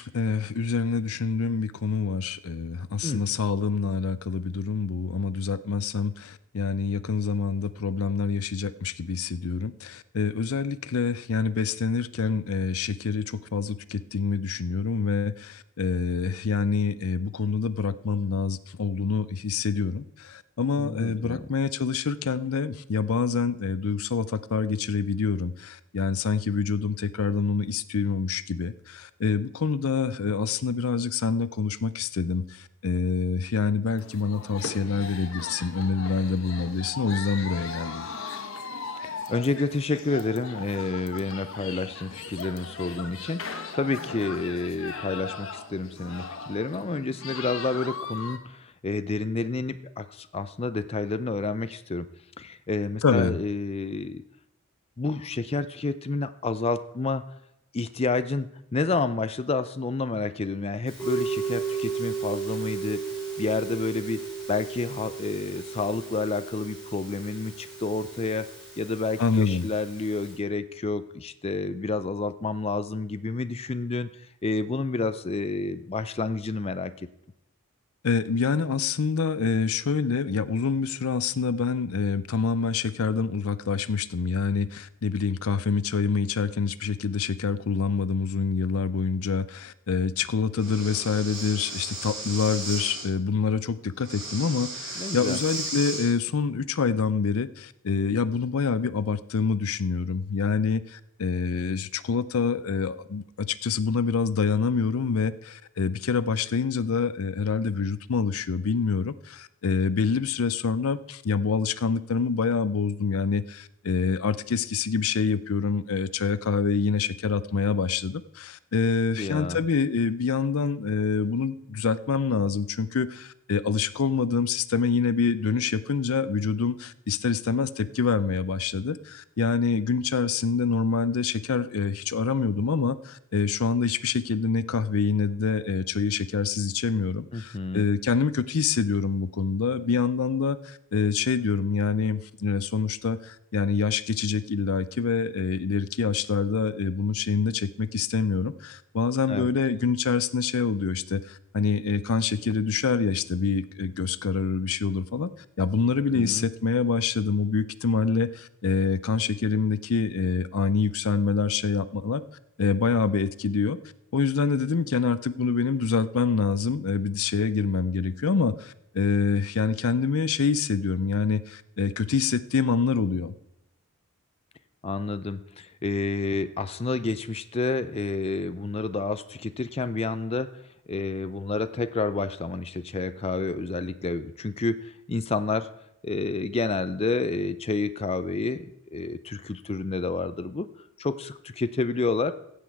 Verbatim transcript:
Eee, üzerine düşündüğüm bir konu var. Eee, Hıı. aslında sağlığımla alakalı bir durum bu ama düzeltmezsem, yani, yakın zamanda problemler yaşayacakmış gibi hissediyorum. Eee, özellikle, yani, beslenirken, eee, şekeri çok fazla tükettiğimi düşünüyorum ve, eee, yani, eee, bu konuda da bırakmam lazım olduğunu hissediyorum. Ama, eee, Anladım. bırakmaya çalışırken de ya bazen, eee, duygusal ataklar geçirebiliyorum. Yani, sanki vücudum tekrardan onu istiyormuş gibi. Eee, bu konuda, eee, aslında birazcık seninle konuşmak istedim. Eee, yani, belki bana tavsiyeler verebilirsin, önerilerde bulunabilirsin. O yüzden buraya geldim. Öncelikle teşekkür ederim, eee, benimle paylaştığın, fikirlerini sorduğun için. Tabii ki, eee, paylaşmak isterim seninle fikirlerimi ama öncesinde biraz daha böyle konunun, eee, derinlerine inip aks aslında detaylarını öğrenmek istiyorum. Eee, mesela, Tabii. eee, bu şeker tüketimini azaltma ihtiyacın ne zaman başladı? Aslında onu da merak ediyorum. Yani hep böyle şeker tüketimin fazla mıydı? Bir yerde böyle bir belki ha eee, sağlıkla alakalı bir problemin mi çıktı ortaya ya da belki yaş Anladım. ilerliyor, gerek yok, işte, biraz azaltmam lazım gibi mi düşündün? Eee, bunun biraz, eee, başlangıcını merak ettim. Eee, yani, aslında, eee, şöyle, ya, uzun bir süre aslında ben, eee, tamamen şekerden uzaklaşmıştım. Yani, ne bileyim, kahvemi, çayımı içerken hiçbir şekilde şeker kullanmadım uzun yıllar boyunca. Eee, çikolatadır vesairedir işte, tatlılardır, eee, bunlara çok dikkat ettim ama Ne ya, güzel. özellikle, eee, son üç aydan beri, eee, ya, bunu bayağı bir abarttığımı düşünüyorum. Yani, eee, ş çikolata, eee, açıkçası buna biraz dayanamıyorum ve, eee, bir kere başlayınca da, eee, herhâlde vücut mu alışıyor, bilmiyorum. Eee, belli bir süre sonra, ya, bu alışkanlıklarımı bayağı bozdum. Yani, eee, artık eskisi gibi şey yapıyorum, eee, çaya, kahveye yine şeker atmaya başladım. Eee, Hadi yani, ya. tabii, eee, bir yandan, eee, bunu düzeltmem lazım. Çünkü, eee, alışık olmadığım sisteme yine bir dönüş yapınca vücudum ister istemez tepki vermeye başladı. Yani, gün içerisinde normalde şeker, eee, hiç aramıyordum ama, eee, şu anda hiçbir şekilde ne kahveyi ne de, eee, çayı şekersiz içemiyorum. Hı hı. Eee, kendimi kötü hissediyorum bu konuda. Bir yandan da, eee, şey diyorum, yani, eee, sonuçta, yani, yaş geçecek illaki ve, eee, ileriki yaşlarda, eee, bunun şeyini de çekmek istemiyorum. Bazen, Evet. böyle, gün içerisinde şey oluyor, işte, hani, eee, kan şekeri düşer ya, işte, bir, eee, göz kararır, bir şey olur falan. Ya, bunları bile Hı hı. hissetmeye başladım. O büyük ihtimalle, eee, kan şekerimdeki, eee, ani yükselmeler, şey yapmalar, eee, bayağı bir etkiliyor. O yüzden de dedim ki, hani, artık bunu benim düzeltmem lazım. Eee, bir de şeye girmem gerekiyor ama, eee, yani, kendimi şey hissediyorum, yani, eee, kötü hissettiğim anlar oluyor. Anladım. Eee, aslında geçmişte, eee, bunları daha az tüketirken bir anda, eee, bunlara tekrar başlaman, işte, çaya, kahveye özellikle çünkü insanlar, eee, genelde, eee, çayı, kahveyi, eee, Türk kültüründe de vardır bu, çok sık tüketebiliyorlar.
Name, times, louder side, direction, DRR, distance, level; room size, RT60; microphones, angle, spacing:
voice 1, 0.0-38.1 53.0-53.3 69.2-69.7 78.0-155.3 155.6-162.2 162.6-163.8 164.1-173.3, left 5 dB, 85° left, 16 dB, 0.5 m, -26 dB
voice 2, 20.8-21.4 39.3-52.1 52.4-54.2 55.0-57.2 57.7-63.0 63.4-64.2 64.5-68.5 68.8-74.1 74.4-76.9 95.0-95.4 119.1-119.6 137.3-137.9 149.3-149.5 156.1-156.5 174.8-180.5 180.9-185.7 186.0-190.7 191.0-192.3, left 3 dB, 30° left, 12 dB, 0.4 m, -29 dB
sound 1, 34.0-48.4, left 5 dB, 65° left, 1.1 m, -38 dB
Musical instrument, 60.9-70.3, right 6 dB, 5° left, 5.8 m, -35 dB
Breathing, 90.6-93.0 94.0-96.1, right 2 dB, 60° right, 5.9 m, -35 dB
15.0 x 8.4 x 4.7 m, 0.82 s
head